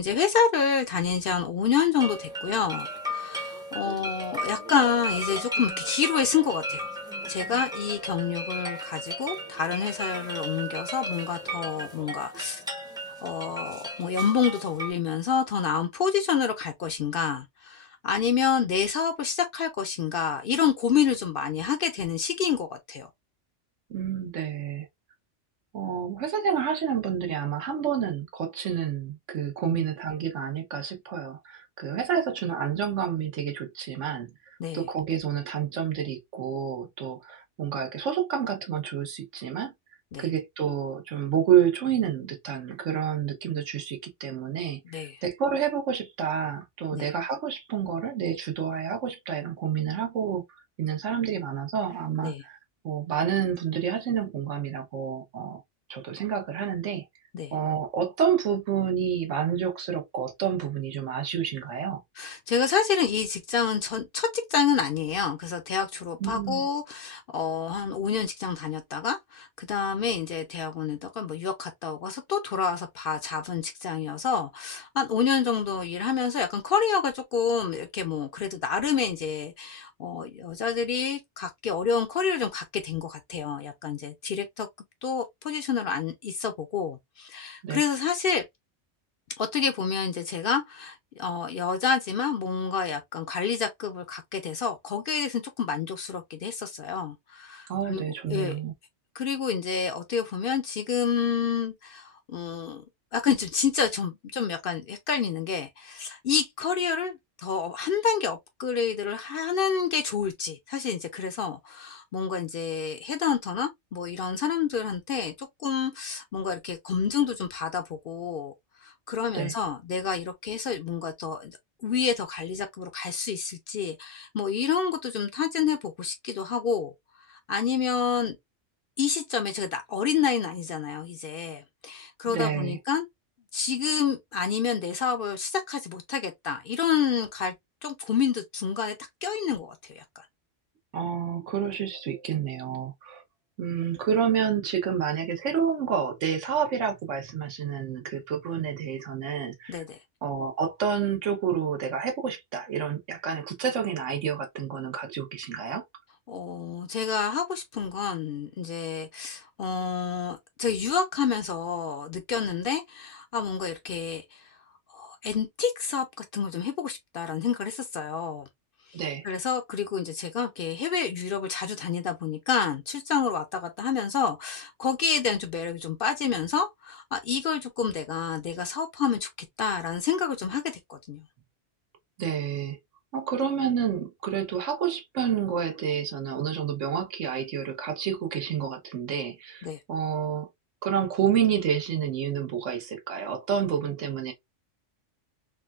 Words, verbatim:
이제 회사를 다닌 지 한 오 년 정도 됐고요. 어 약간 이제 조금 이렇게 기로에 쓴 것 같아요. 제가 이 경력을 가지고 다른 회사를 옮겨서 뭔가 더 뭔가 어 뭐 연봉도 더 올리면서 더 나은 포지션으로 갈 것인가, 아니면 내 사업을 시작할 것인가, 이런 고민을 좀 많이 하게 되는 시기인 것 같아요. 음 네. 어 회사 생활 하시는 분들이 아마 한 번은 거치는 그 고민의 단계가 아닐까 싶어요. 그 회사에서 주는 안정감이 되게 좋지만 또 네. 거기에서 오는 단점들이 있고, 또 뭔가 이렇게 소속감 같은 건 좋을 수 있지만 네. 그게 또 좀 목을 조이는 듯한 그런 느낌도 줄 수 있기 때문에 네. '내 거를 해 보고 싶다. 또 네. 내가 하고 싶은 거를 내 주도하에 하고 싶다.' 이런 고민을 하고 있는 사람들이 많아서 아마 네. 뭐 많은 분들이 하시는 공감이라고 어 저도 생각을 하는데, 어 네. 어떤 부분이 만족스럽고 어떤 부분이 좀 아쉬우신가요? 제가 사실은 이 직장은 전 첫 직장은 아니에요. 그래서 대학 음. 졸업하고 어 한 오 년 직장 다녔다가 그다음에 인제 대학원에다가 뭐 유학 갔다 오고 와서 또 돌아와서 바 잡은 직장이어서 한 오 년 정도 일하면서 약간 커리어가 쪼끔 이렇게 뭐 그래도 나름의 인제 어 여자들이 갖기 어려운 커리어를 좀 갖게 된 것 같아요. 약간 이제 디렉터급도 포지션으로 안 있어 보고. 네. 그래서 사실 어떻게 보면 인제 제가 어 여자지만 뭔가 약간 관리자급을 갖게 돼서 거기에 대해서는 쪼끔 만족스럽기도 했었어요. 아 네, 그리고 예. 좋네요. 그리고 인제 어떻게 보면 지금 음 약간 좀 진짜 좀 좀 약간 헷갈리는 게, 이 커리어를 더 한 단계 업그레이드를 하는 게 좋을지, 사실 인제 그래서 뭔가 인제 헤드헌터나 뭐 이런 사람들한테 쪼끔 뭔가 이렇게 검증도 좀 받아 보고, 네. 그러면서 내가 이렇게 해서 뭔가 더 위에 더 관리자급으로 갈 수 있을지, 뭐 이런 것도 좀 타진해 보고 싶기도 하고, 아니면 이 시점에 제가 나 어린 나이는 아니잖아요 이제. 그러다 네. 보니까 '지금 아니면 내 사업을 시작하지 못하겠다.' 이런 갈 좀 고민도 중간에 딱 껴있는 것 같아요 약간. 어 그러실 수 있겠네요. 음 그러면 지금 만약에 새로운 거 내 사업이라고 말씀하시는 그 부분에 대해서는 네네. 어 '어떤 쪽으로 내가 해 보고 싶다.' 이런 약간의 구체적인 아이디어 같은 거는 가지고 계신가요? 어 제가 하고 싶은 건 인제 어 제가 유학하면서 느꼈는데, 아 뭔가 이렇게 어 '앤틱 사업 같은 걸 좀 해 보고 싶다.'라는 생각을 했었어요. 네. 그래서 그리고 인제 제가 이렇게 해외 유럽을 자주 다니다 보니까 출장으로 왔다 갔다 하면서 거기에 대한 좀 매력이 좀 빠지면서 '아 이걸 쪼끔 내가, 내가 사업화하면 좋겠다.'라는 생각을 좀 하게 됐거든요. 네. 어 그러면은 그래도 하고 싶은 거에 대해서는 어느 정도 명확히 아이디어를 가지고 계신 것 같은데, 네. 어 그럼 고민이 되시는 이유는 뭐가 있을까요? 어떤 부분 때문에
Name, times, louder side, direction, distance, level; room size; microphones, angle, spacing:
voice 1, 0.0-6.9 7.3-12.6 13.2-23.1 29.7-29.8 34.6-34.9 40.1-40.2 44.9-45.2 46.9-47.1 52.2-52.4 57.3-57.5 62.2-84.7 85.0-88.5 89.4-98.6 99.2-102.8 103.1-118.5 118.8-121.6 121.8-126.9 127.3-128.4 129.0-133.1 133.5-137.5 137.8-139.0 139.2-140.3 149.7-150.0 156.3-164.4 164.9-166.1 166.3-168.5 168.9-179.3 179.6-181.2 189.6-189.8, left 7 dB, 60° left, 0.6 m, -28 dB
sound 1, 2.0-14.9, equal, 5° right, 0.5 m, -35 dB
voice 2, 23.9-24.9 25.7-34.3 34.7-39.7 40.2-50.4 50.8-52.6 52.8-55.6 55.9-57.0 57.5-62.0 66.2-66.7 87.6-87.8 97.7-98.7 119.3-119.5 132.3-132.8 140.9-143.2 143.6-149.8 150.2-155.8 168.9-169.2 182.2-182.8 183.1-190.5 190.8-194.3, right 8 dB, 85° right, 1.1 m, -29 dB
3.6 x 2.2 x 2.3 m
omnidirectional pair, 1.2 m